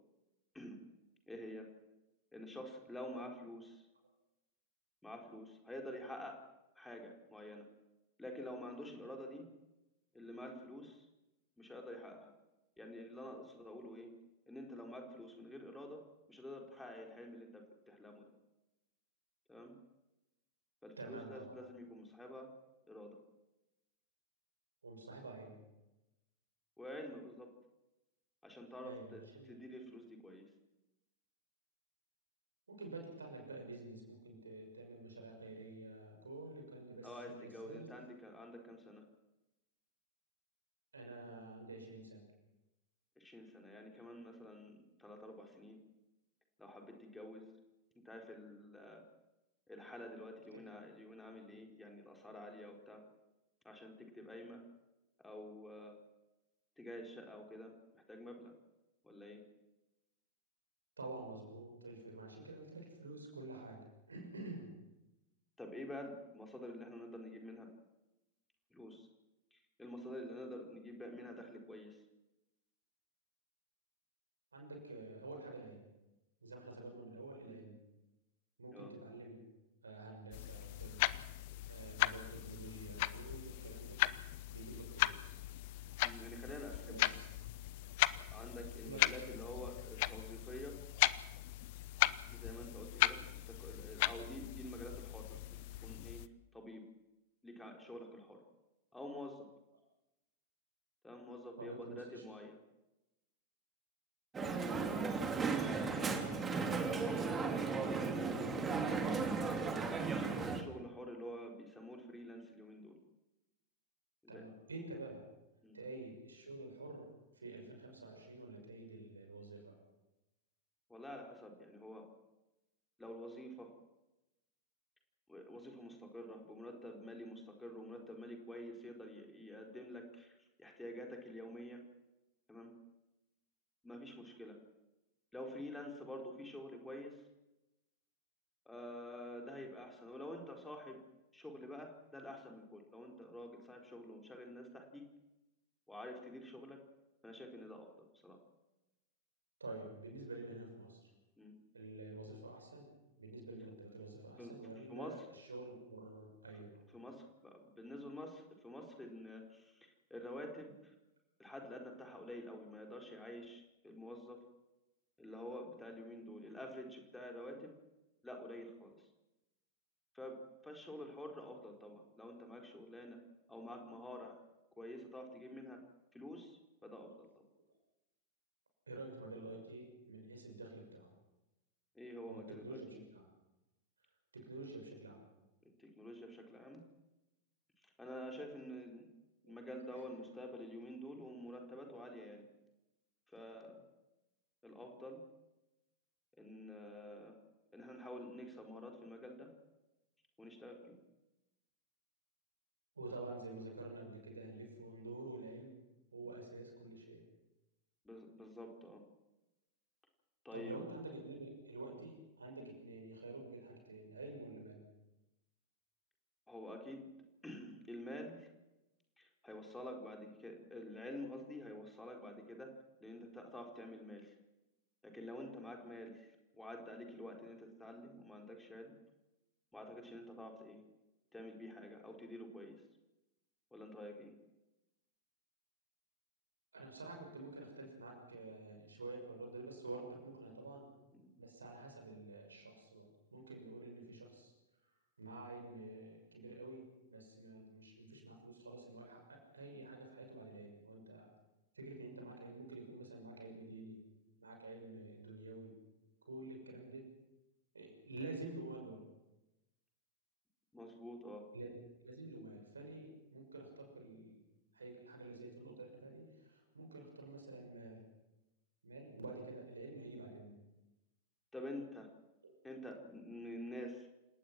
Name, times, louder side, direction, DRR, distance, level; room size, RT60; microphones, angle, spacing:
voice 1, 1.3-1.7 2.3-3.9 5.0-6.4 6.7-7.6 8.2-9.5 10.1-11.1 11.6-12.3 12.8-14.1 14.5-16.0 16.3-18.2 19.5-19.8 20.8-22.5 22.9-23.2 26.8-27.5 28.4-30.4 37.0-39.0 43.2-45.8 46.6-47.5 48.0-49.0 49.7-53.0 53.6-54.6 55.2-56.0 56.8-58.5 59.0-59.4 65.6-67.7 68.7-69.1 69.5-72.0 77.5-77.6 78.7-78.9 86.0-87.1 88.3-90.8 92.3-96.2 96.5-96.8 97.4-98.4 98.9-99.5 101.0-102.6 104.5-105.1 110.0-113.0 114.2-114.4 115.6-115.8 120.9-122.0 123.0-123.7 125.3-131.8 132.5-132.7 133.8-134.6 135.3-137.2 138.7-141.0 141.3-145.0 145.9-146.8 147.2-147.9 148.2-148.4 151.4-151.5 154.4-154.5 154.9-155.3 156.5-156.6 156.9-160.9 161.4-164.4 165.2-167.7 168.2-168.9 170.1-173.2 173.5-174.4 174.8-175.8 176.1-177.3 181.9-183.0 185.8-186.8 187.8-189.1 189.4-192.5 193.3-193.8 194.6-195.2 196.4-197.4 197.7-199.5 200.4-201.0 206.2-206.3 208.0-209.0 210.4-210.8 211.9-212.0 212.6-212.7 216.5-217.2 217.4-218.5 219.2-224.3 225.0-228.9 229.7-230.8 231.3-232.8 233.7-234.3 241.1-241.3 260.7-261.5 271.5-272.1 272.6-274.1, left 1 dB, 5° left, 1 dB, 4.4 m, -49 dB
voice 2, 21.0-21.6 24.8-25.6 28.8-29.6 32.7-37.9 40.9-42.2 50.5-50.6 51.3-51.4 61.0-64.8 74.5-75.9 76.4-77.8 78.6-79.4 79.8-81.0 81.7-84.0 84.5-85.4 86.9-87.3 88.8-89.2 101.6-102.2 104.4-109.8 114.3-115.2 115.7-117.1 117.3-119.8 149.6-151.1 151.7-152.9 153.2-156.8 177.5-177.6 178.9-181.1 182.3-183.3 184.3-185.3 189.4-189.5 189.9-190.0 202.9-205.8 206.1-207.2 210.5-214.8 236.7-240.9 241.4-244.5 245.2-251.3 251.7-254.0 254.4-255.7 256.2-257.1 257.7-259.0 261.5-261.7 262.0-264.4 264.7-268.1 268.8-270.6 272.4-272.5, right 2 dB, 75° right, 4 dB, 6.3 m, -49 dB
sound 1, 80.3-96.3, left 17 dB, 50° left, 0.7 m, -37 dB
Crowd, 104.3-110.6, right 4 dB, 20° right, 3.0 m, -36 dB
28.5 x 18.5 x 6.1 m, 0.96 s
figure-of-eight pair, 90°, 0 cm